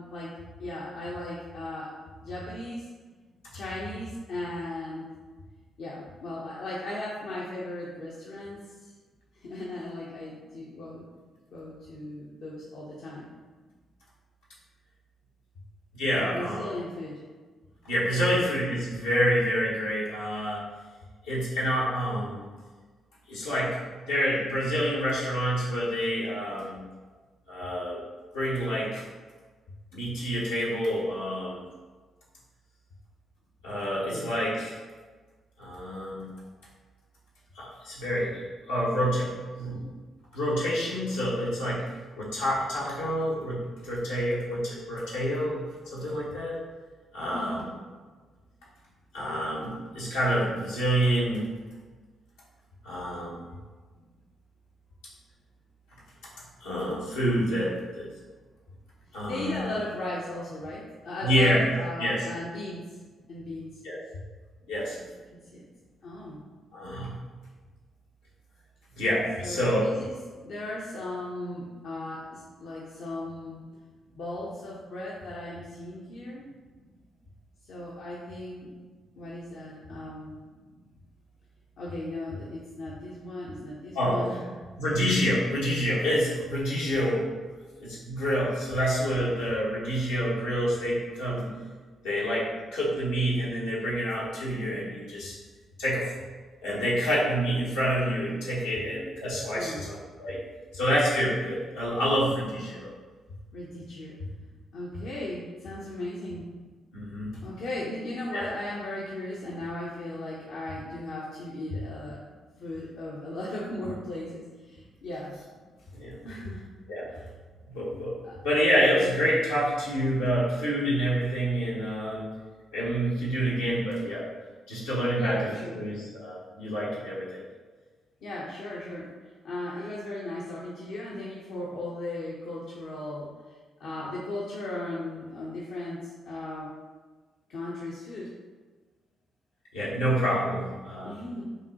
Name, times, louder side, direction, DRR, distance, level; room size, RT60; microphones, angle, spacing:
voice 1, 0.0-1.9 2.2-2.9 3.5-5.1 5.8-8.9 9.3-11.0 11.5-13.3 16.1-17.2 18.1-18.5 34.1-34.3 47.3-47.7 59.2-63.0 63.3-63.7 64.9-65.6 66.0-66.4 69.4-70.1 70.4-73.6 74.1-76.5 77.6-78.7 79.2-80.4 81.8-84.6 99.5-99.9 103.5-104.3 104.7-106.5 107.4-112.2 112.6-115.4 116.2-116.6 117.1-117.3 118.2-118.4 125.2-125.8 128.2-129.1 129.4-136.7 137.5-138.3 141.0-141.4, left 1 dB, 70° left, -6 dB, 0.7 m, -37 dB
voice 2, 16.0-16.8 17.8-20.7 21.2-22.5 23.3-23.8 24.1-26.8 27.5-28.0 28.3-29.0 29.9-31.6 33.6-34.7 35.6-36.3 37.6-38.3 38.7-39.9 40.3-41.8 42.2-45.6 45.9-46.6 47.1-47.6 49.1-51.4 52.8-53.4 56.6-58.1 59.1-59.6 61.2-61.6 62.0-62.2 63.8-64.0 64.7-65.0 66.7-67.1 69.0-69.9 83.9-84.3 84.8-87.3 87.8-91.5 92.0-95.3 95.8-96.1 96.6-100.4 100.7-102.9 106.9-107.3 108.3-108.4 115.9-116.2 116.9-117.1 117.7-118.1 118.4-122.2 122.7-124.3 124.7-125.5 125.7-127.4 139.7-141.1, equal, 90° left, -8 dB, 1.1 m, -27 dB
4.8 x 2.7 x 2.9 m, 1.4 s
hypercardioid pair, 45°, 0 cm